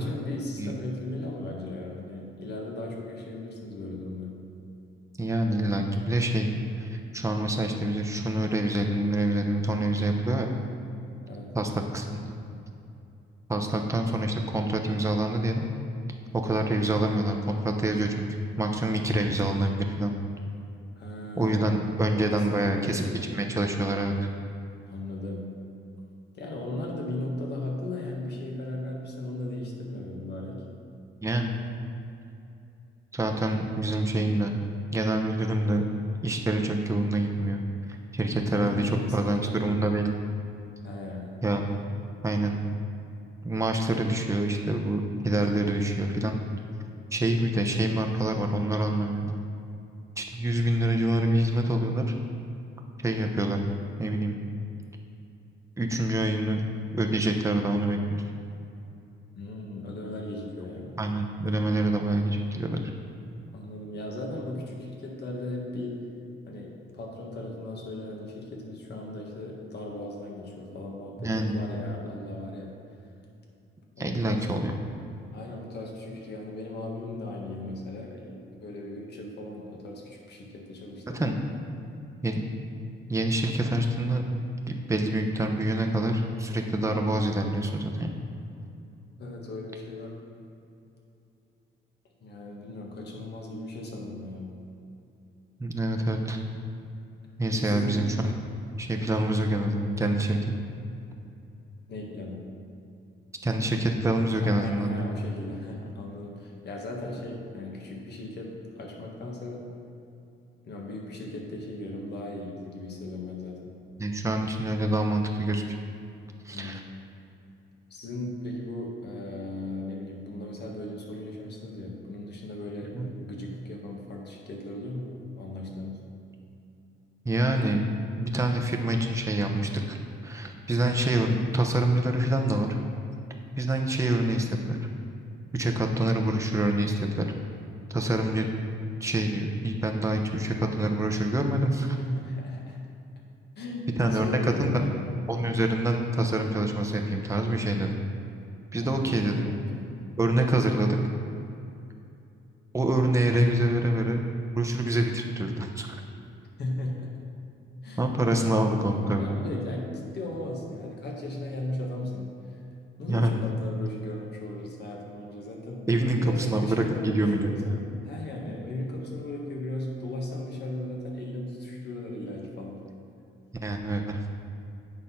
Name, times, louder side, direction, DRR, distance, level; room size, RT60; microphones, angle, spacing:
voice 1, 0.0-4.4 11.2-11.5 21.0-23.4 24.9-25.5 26.3-30.6 38.4-39.6 40.8-41.3 41.9-42.0 59.3-61.0 63.5-66.0 66.5-72.7 74.0-74.5 75.3-81.3 89.2-90.1 92.2-94.6 97.5-98.0 101.9-102.4 104.4-108.5 108.7-109.6 110.7-113.8 116.5-116.8 117.9-122.9 123.2-125.1 125.4-126.0 141.8-142.8 143.6-145.0 148.8-149.9 156.6-157.1 157.8-158.5 159.2-162.6 163.0-172.8, left 1 dB, 55° left, 0 dB, 1.6 m, -37 dB
voice 2, 5.2-6.5 6.8-10.5 11.5-12.0 13.5-15.7 16.3-18.3 18.6-20.1 21.4-24.1 31.2-31.5 33.1-34.5 34.9-35.8 36.2-37.6 38.1-40.1 41.4-41.6 42.2-42.6 43.4-46.4 47.1-49.3 50.2-52.1 53.0-53.6 54.0-54.3 55.8-56.6 56.9-58.2 61.0-62.8 71.2-71.6 74.0-74.7 81.1-81.3 82.2-82.4 83.1-84.2 84.7-88.1 95.6-96.4 97.4-98.3 98.8-100.4 103.4-105.1 114.0-115.6 116.4-116.8 122.9-123.1 127.2-127.8 128.1-130.0 130.2-132.8 133.6-134.8 135.5-137.3 137.9-138.5 139.0-142.0 144.0-144.8 145.3-147.9 148.7-149.4 150.2-151.0 152.7-154.2 154.5-155.9 158.0-159.2 163.1-163.4 165.9-166.2 166.5-167.7 173.6-174.2, right 1 dB, 15° right, 2 dB, 0.9 m, -26 dB
8.7 x 4.0 x 5.8 m, 2.7 s
cardioid pair, 90°, 20 cm